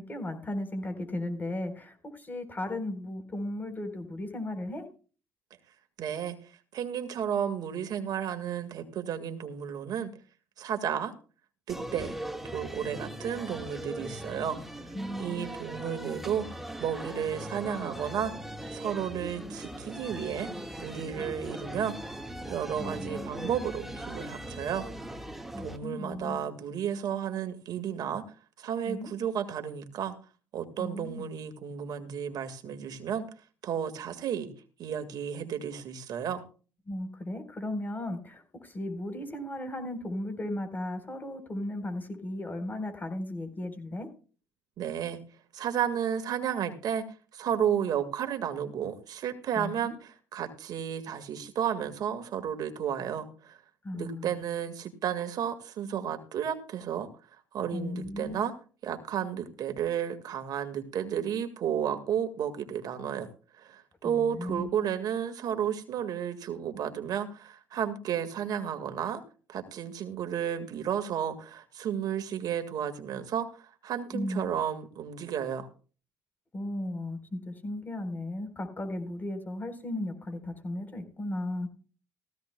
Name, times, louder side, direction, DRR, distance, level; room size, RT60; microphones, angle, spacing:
voice 1, 0.0-4.9 14.9-15.5 22.8-23.7 25.5-26.4 28.8-29.1 30.8-31.3 36.9-44.1 49.5-49.9 53.8-54.4 57.7-58.4 64.0-64.7 74.1-74.5 76.5-81.7, left 1 dB, 25° left, 8 dB, 4.0 m, -36 dB
voice 2, 6.0-6.4 6.7-10.1 10.6-11.1 11.7-12.1 12.5-14.6 15.2-16.5 16.8-18.3 18.7-20.5 20.8-22.0 22.5-24.9 25.6-28.2 28.6-30.1 30.5-33.3 33.6-34.5 34.8-36.4 44.8-45.2 45.5-47.0 47.3-49.9 50.3-53.6 53.9-57.1 57.5-58.5 58.8-63.3 63.6-69.2 69.5-75.7, right 8 dB, 60° right, 7 dB, 1.8 m, -32 dB
sound 1, 11.7-25.8, right 1 dB, 5° right, 1.7 m, -40 dB
16.5 x 15.0 x 2.2 m, 0.37 s
cardioid pair, 90°, 7 cm